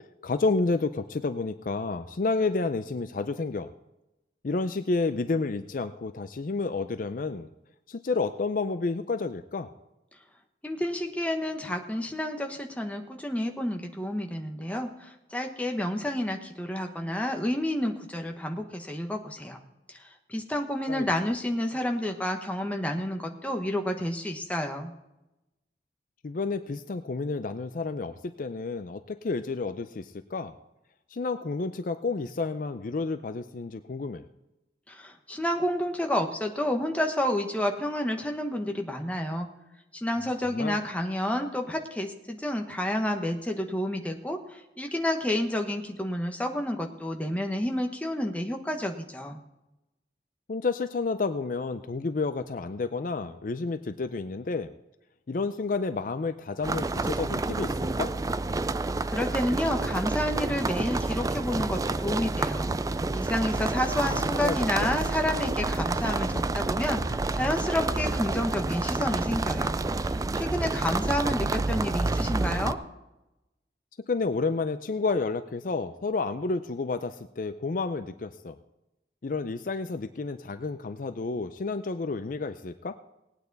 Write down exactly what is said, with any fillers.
가족 문제도 겹치다 보니까 신앙에 대한 의심이 자주 생겨. 이런 시기에 믿음을 잃지 않고 다시 힘을 얻으려면 실제로 어떤 방법이 효과적일까? 힘든 시기에는 작은 신앙적 실천을 꾸준히 해보는 게 도움이 되는데요. 짧게 명상이나 기도를 하거나 의미 있는 구절을 반복해서 읽어보세요. 비슷한 고민을 나눌 해봐야겠다. 수 있는 사람들과 경험을 나누는 것도 위로가 될 수 있어요. 주변에 비슷한 고민을 나눌 사람이 없을 때는 어떻게 의지를 얻을 수 있을까? 신앙 공동체가 꼭 있어야만 위로를 받을 수 있는지 궁금해. 신앙 공동체가 없어도 혼자서 의지와 평안을 찾는 분들이 많아요. 신앙 아, 서적이나 정말? 강연, 또 팟캐스트 등 다양한 매체도 도움이 되고, 일기나 개인적인 기도문을 써보는 것도 내면의 힘을 키우는 데 효과적이죠. 혼자 실천하다 보면 동기부여가 잘 안 되거나 의심이 들 때도 있는데 이런 순간에 마음을 다잡는 구체적인 팁이 있을까? 그럴 때는요, 감사한 일을 매일 기록해 보는 것도 도움이 돼요. 일상에서 사소한 해봐야겠다. 순간이나 사람에게 감사함을 적다 보면 자연스럽게 긍정적인 시선이 생겨요. 최근에 감사함을 느꼈던 일이 있으신가요? 최근에 오랜만에 친구와 연락해서 서로 안부를 주고받았을 때 고마움을 느꼈어. 이런 일상에서 느끼는 작은 감사도 신앙적으로 의미가 있을까?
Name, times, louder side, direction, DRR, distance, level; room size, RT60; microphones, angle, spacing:
voice 1, 0.2-3.7 4.4-7.5 7.9-9.7 20.9-21.1 26.2-30.5 31.1-34.3 40.5-40.8 50.5-54.7 55.3-58.1 63.9-65.1 74.1-78.6 79.2-83.0, left 3 dB, 50° left, 11 dB, 0.5 m, -30 dB
voice 2, 10.6-19.6 20.3-24.9 34.9-39.5 40.0-49.4 59.1-62.7 63.1-69.8 70.0-72.8, left 1 dB, 10° left, 4 dB, 1.1 m, -30 dB
sound 1, 56.6-72.7, right 3 dB, 20° right, 0.3 m, -29 dB
18.5 x 9.1 x 4.0 m, 0.96 s
head